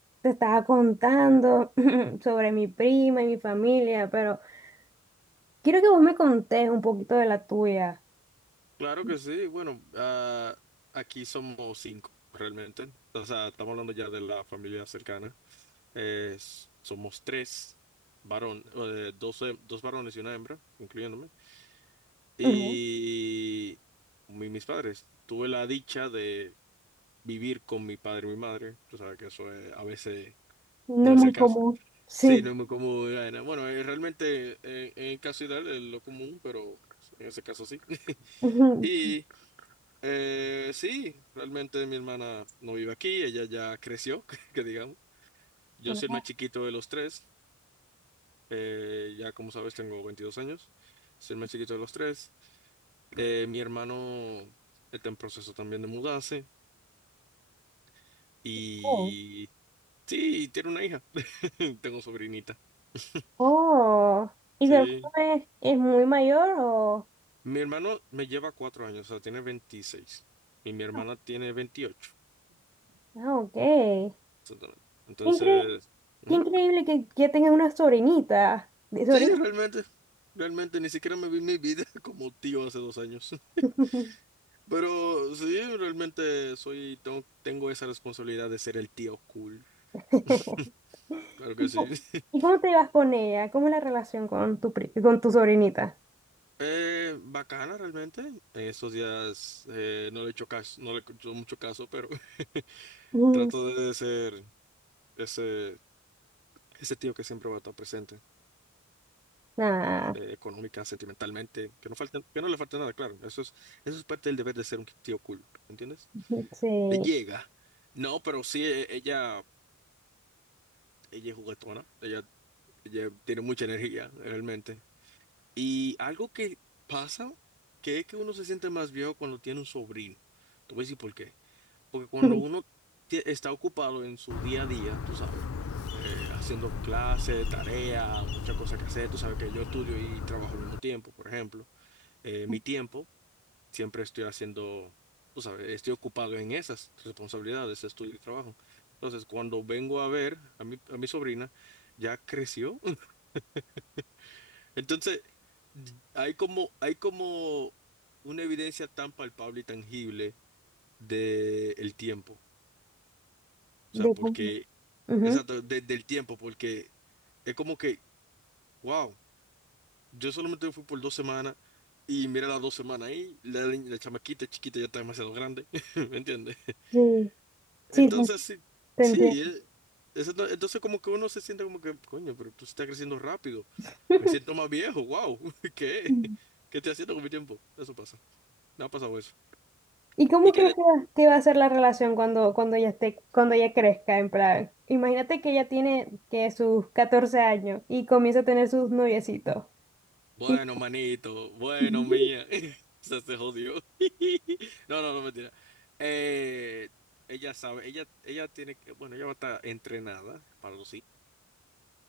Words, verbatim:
Te estaba contando sobre mi prima y mi familia, pero quiero que vos me contés un poquito de la tuya. Claro que sí, bueno, ah, aquí somos cinco realmente, o sea, estamos hablando ya de la familia cercana. Eh, s- somos tres varón, eh, dos, hem- dos varones y una hembra, incluyéndome, Ujú. y mi- mis padres. Tuve la dicha de vivir con mi padre y mi madre, tú sabes que eso es- a veces No no es es el muy caso. común. Sí, no Sí. es muy común. eh, Bueno, eh, realmente eh, en el caso ideal es lo común, pero en ese caso sí. Ujú. Y Eh, sí, realmente mi hermana no vive aquí, ella ya creció, que digamos. Yo soy el más chiquito de los tres, eh, ya como sabes tengo veintidós años, soy el más chiquito de los tres. Eh, mi hermano está en proceso también de mudarse Oh, y sí, tiene una hija, tengo sobrinita. oh. ¿Y tu hermano Sí, es, es muy mayor o...? mi hermano me lleva cuatro años, o sea, tiene veintiséis y mi hermana tiene veintiocho, Ah, ok. exactamente. Qué incre- Entonces... qué ujú. increíble que ya tengas una sobrinita. ¿De Sí, sobrina? realmente, realmente ni siquiera me vi mi vida como tío hace dos años. Pero sí, realmente soy, tengo, tengo esa responsabilidad de ser el tío cool. Claro que ¿Y sí. cómo, y cómo te llevas con ella? ¿Cómo es la relación con tu, pri- con tu sobrinita? Eh, bacana realmente. En estos días eh, no le he hecho caso, no le he hecho mucho caso, pero Ujú. trato de ser ese, ese tío que siempre va a estar presente, Ah, eh, económica, sentimentalmente, que no falte, que no le falte nada, claro. Eso es, eso es parte del deber de ser un tío cool, ¿entiendes? Le sí. llega. No, pero sí, e- ella, ella es juguetona, ella, ella tiene mucha energía, realmente. Y algo que pasa, que es que uno se siente más viejo cuando tiene un sobrino. Te voy a decir por qué. Porque cuando uno tie- está ocupado en su día a día, tú sabes, eh, haciendo clases, tareas, muchas cosas que hacer, tú sabes que yo estudio y trabajo al mismo tiempo, por ejemplo. Eh, mi tiempo siempre estoy haciendo, tú sabes, estoy ocupado en esas responsabilidades, estudio y trabajo. Entonces, cuando vengo a ver a mi, a mi sobrina, ya creció. Entonces, hay como, hay como una evidencia tan palpable y tangible del tiempo. O sea, De cómo. porque, Ujú. exacto, de- del tiempo, porque es como que, wow, yo solamente fui por dos semanas y mira las dos semanas ahí, la, la chamaquita chiquita ya está demasiado grande, ¿me entiendes? Sí, sí, te, Entonces, sí, te sí, entiendo. eh, eso no- entonces como que uno se siente como que, coño, pero tú estás creciendo rápido. Me siento más viejo, wow. ¿Qué? ¿Qué estoy haciendo con mi tiempo? Eso pasa. Me ha pasado eso. ¿Y cómo ¿Y qué crees de- que va, que va a ser la relación cuando, cuando ella esté, cuando ella crezca? En plan, imagínate que ella tiene que sus catorce años y comienza a tener sus noviecitos. Y, Bueno, manito, bueno, mía. Se, se jodió. No, no, no, mentira. Eh, ella sabe, ella, ella tiene que, bueno, ella va a estar entrenada para los sí.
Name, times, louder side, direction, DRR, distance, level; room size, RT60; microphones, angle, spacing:
voice 1, 0.2-4.7 5.6-8.0 22.4-22.8 30.9-31.8 32.1-32.4 38.4-38.9 45.9-46.2 58.8-59.1 63.4-64.3 64.6-64.9 65.1-67.0 73.2-74.1 75.3-75.6 76.3-78.6 78.9-79.3 83.6-84.0 90.1-90.6 91.1-91.3 91.6-91.9 92.4-95.9 103.1-103.5 109.6-110.2 116.3-117.1 132.2-132.4 163.9-164.5 165.1-165.4 176.9-177.3 177.9-178.3 179.0-179.3 183.8-184.4 186.1-186.4 190.2-199.6 200.5-200.6 201.8-202.3, right 2 dB, 15° right, 0.5 m, -23 dB
voice 2, 8.8-10.6 10.9-12.0 12.3-15.7 15.9-17.7 18.2-21.8 22.4-23.8 24.3-25.0 25.3-26.5 27.2-30.3 31.0-31.5 32.2-36.8 37.2-39.7 40.0-45.0 45.8-47.2 48.5-50.9 51.2-52.6 53.1-54.5 54.9-56.5 58.4-59.5 60.1-62.5 62.9-63.2 64.6-65.1 67.4-70.2 70.6-72.1 74.5-74.7 75.1-75.8 76.3-76.4 79.1-79.9 80.3-83.4 83.8-84.2 84.7-89.7 90.3-91.0 91.4-92.5 96.6-104.4 105.2-105.8 106.7-108.2 110.1-115.4 115.7-116.5 116.9-117.5 117.9-119.4 121.1-122.3 122.8-125.2 125.6-126.5 126.9-127.3 127.8-130.2 130.7-131.3 131.9-132.6 133.1-135.5 135.9-143.1 143.7-144.9 145.4-153.1 154.2-155.2 155.7-157.7 158.2-160.3 161.0-162.3 163.9-164.6 165.2-166.9 167.5-168.0 168.8-169.2 170.1-171.5 172.1-177.0 177.9-178.6 179.0-179.6 180.1-183.9 184.2-186.1 186.7-188.2 188.8-189.3 190.5-190.7 200.4-206.9 207.3-211.0, right 2 dB, 55° right, 2.8 m, -34 dB
Bird, 134.3-140.8, left 5 dB, 90° left, 0.6 m, -34 dB
open air
head